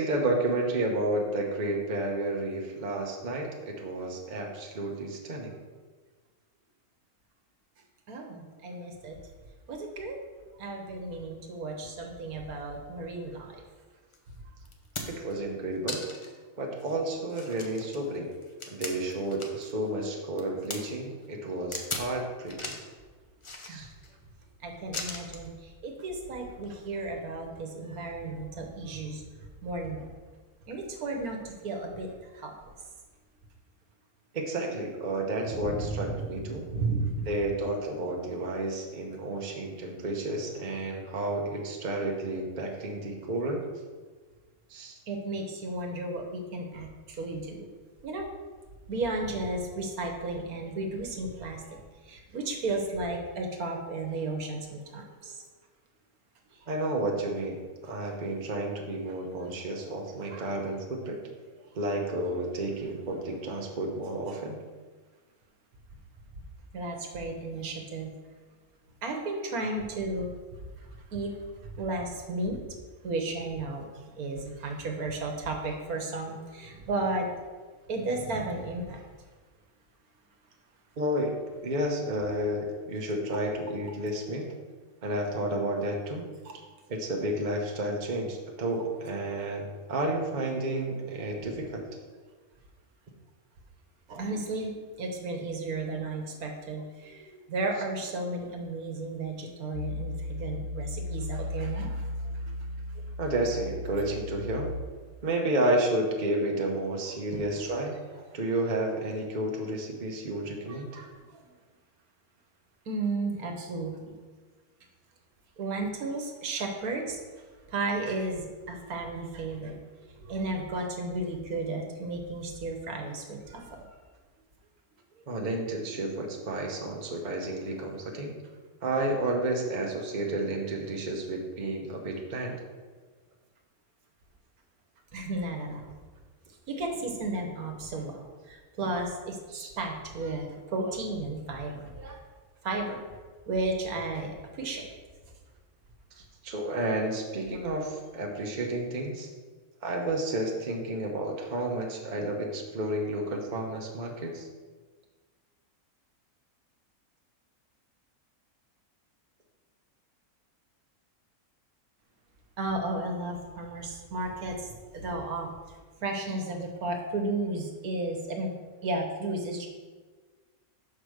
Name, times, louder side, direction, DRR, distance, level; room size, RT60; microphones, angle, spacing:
voice 1, 0.0-5.5 15.1-16.0 16.6-18.3 18.7-22.8 23.6-23.9 34.3-36.7 37.3-43.6 44.7-45.0 56.7-61.2 61.7-64.6 81.0-81.4 81.6-84.5 85.0-86.2 86.9-91.9 103.2-104.7 105.2-108.0 108.3-111.0 125.3-128.3 128.8-132.6 139.5-139.7 146.4-149.3 149.8-154.5, right 1 dB, 35° right, 0 dB, 0.9 m, -31 dB
voice 2, 8.1-9.2 9.7-10.2 10.6-13.5 23.7-23.8 24.6-25.5 25.8-29.2 29.6-30.0 30.7-31.4 31.6-32.1 32.4-32.5 35.6-37.3 45.1-46.9 47.2-47.6 48.0-48.3 48.9-51.8 52.1-55.3 60.3-60.5 66.7-68.1 69.0-70.3 71.1-71.3 71.8-72.6 73.0-73.8 74.2-77.5 77.9-79.0 94.1-94.7 95.0-102.0 107.3-107.5 110.6-111.1 112.9-113.9 115.6-117.2 117.7-119.8 120.2-123.6 135.1-135.8 136.7-138.2 138.8-139.4 139.8-140.5 140.7-142.2 142.6-143.0 143.5-144.3 144.6-144.9 162.6-164.6 164.9-165.5 166.0-168.5 168.8-169.7, right 2 dB, 75° right, 2 dB, 1.4 m, -33 dB
sound 1, 14.1-14.2 14.7-15.3 15.9-16.4 16.8-16.9 17.3-19.7 20.0-20.8 21.7-22.1 22.5-22.9 23.4-24.1 24.9-25.5 26.5-26.7, left 2 dB, 35° left, 0.5 m, -38 dB
sound 2, 99.7-104.8, left 1 dB, 70° left, 0.9 m, -35 dB
5.4 x 4.9 x 6.3 m, 1.4 s
omnidirectional pair, 1.6 m